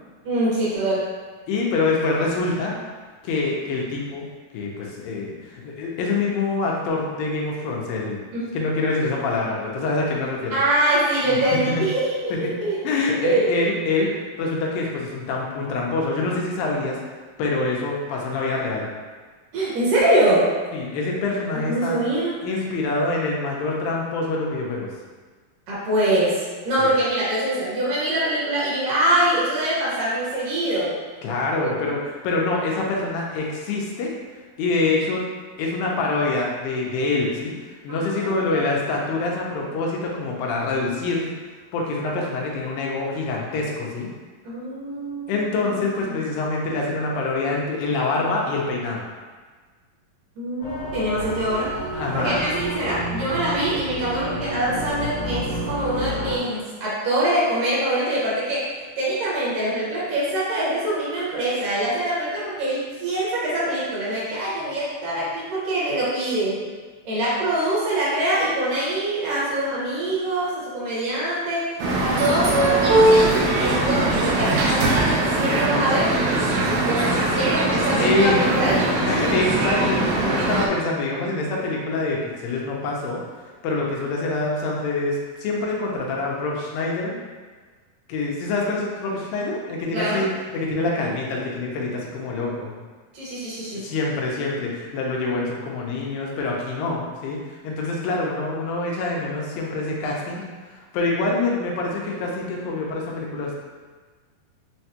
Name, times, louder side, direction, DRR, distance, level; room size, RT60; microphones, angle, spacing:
voice 1, 0.2-1.1 8.3-8.5 10.5-12.8 13.2-13.5 19.5-20.5 21.7-22.4 25.7-30.9 37.9-38.6 44.4-45.6 50.4-51.7 52.1-58.7 59.0-66.6 67.1-71.7 72.0-76.1 76.5-78.9 89.9-90.2 93.1-93.8, right 1 dB, 70° right, -8 dB, 2.6 m, -24 dB
voice 2, 1.5-2.7 3.2-4.2 4.5-8.2 8.5-10.6 11.3-11.4 11.7-11.8 12.4-12.5 12.8-14.1 14.4-17.0 17.4-18.9 20.7-22.0 22.4-24.9 26.8-26.9 31.2-34.1 34.6-35.2 35.6-37.5 37.8-41.3 41.7-44.1 45.3-49.0 51.9-52.4 78.0-78.4 79.1-83.2 83.6-87.1 88.1-92.7 93.8-100.4 100.7-103.6, left 3 dB, 85° left, -2 dB, 2.4 m, -25 dB
sound 1, 50.6-56.4, equal, 70° left, 1.6 m, -30 dB
sound 2, 71.8-80.7, right 2 dB, 85° right, 1.7 m, -21 dB
6.4 x 2.2 x 2.8 m, 1.4 s
omnidirectional pair, 4.1 m